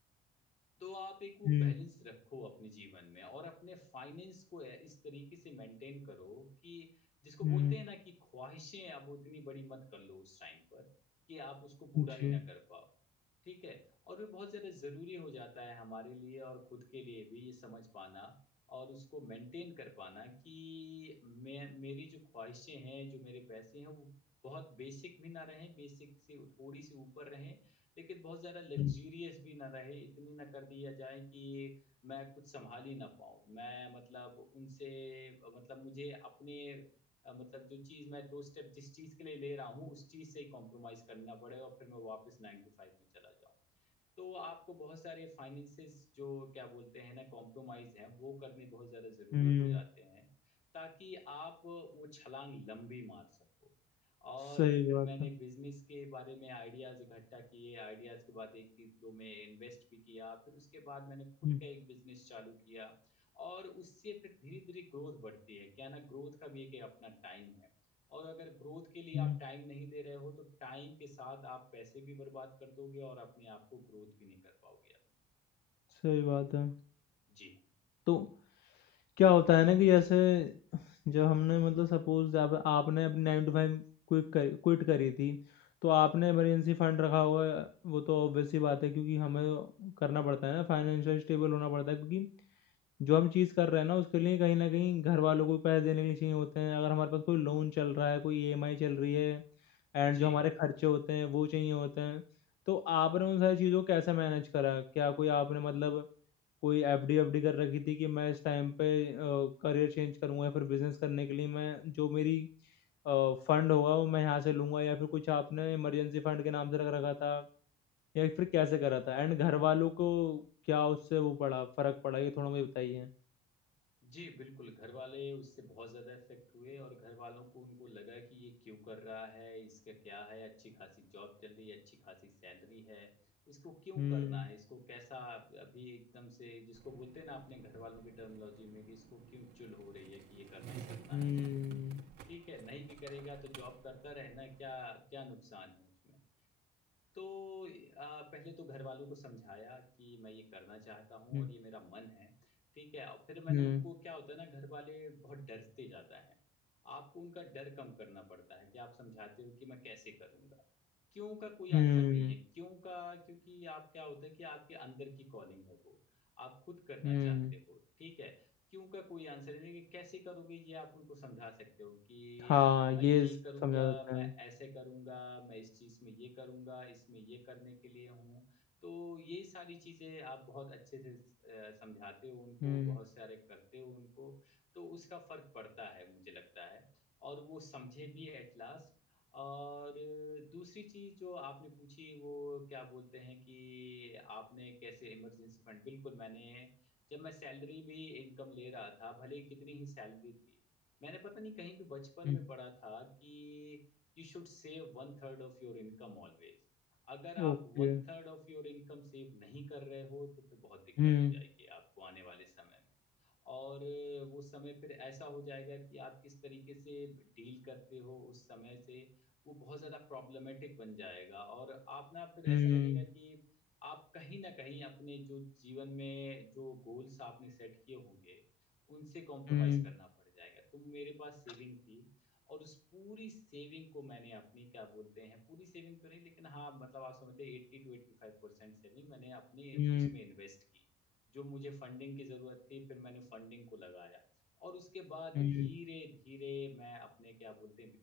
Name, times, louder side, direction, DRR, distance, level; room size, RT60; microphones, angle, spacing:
voice 1, 0.8-6.9 7.2-10.9 11.3-12.9 13.4-13.8 14.1-18.3 18.7-24.1 24.4-31.7 32.0-36.8 37.2-43.5 44.2-50.3 50.7-53.3 54.2-61.3 61.6-67.7 68.1-75.0 77.3-77.5 100.0-100.4 124.0-133.1 133.5-141.6 142.3-146.2 147.1-156.3 156.8-160.6 161.1-166.0 166.4-172.6 172.9-186.8 187.2-188.9 189.3-196.7 197.1-200.4 201.0-203.8 204.2-206.5 207.1-210.8 211.3-212.8 213.2-219.1 219.4-223.4 223.8-228.4 228.9-230.1 230.3-232.1 232.5-240.8 241.3-244.2 244.6-248.0, left 3 dB, 45° left, 1 dB, 3.7 m, -49 dB
voice 2, 7.4-7.8 12.0-12.4 28.8-28.9 49.3-49.8 54.6-55.3 61.4-61.6 69.1-69.4 76.0-76.7 78.1-78.3 79.2-83.8 84.1-92.3 93.0-99.4 99.9-102.2 102.7-106.1 106.6-112.5 113.0-117.4 118.1-120.4 120.7-123.1 134.0-134.4 141.1-142.0 151.3-151.5 153.5-153.8 161.7-162.3 167.0-167.5 172.4-173.3 173.6-174.3 182.6-183.0 202.2-202.4 207.4-208.0 211.0-211.3 222.5-223.1 229.5-229.9 239.7-240.1 245.4-245.7, left 11 dB, 75° left, 10 dB, 0.7 m, -31 dB
Skateboard, 136.7-144.7, right 8 dB, 80° right, 1.8 m, -54 dB
9.9 x 7.7 x 3.2 m, 0.41 s
cardioid pair, 110°, 17 cm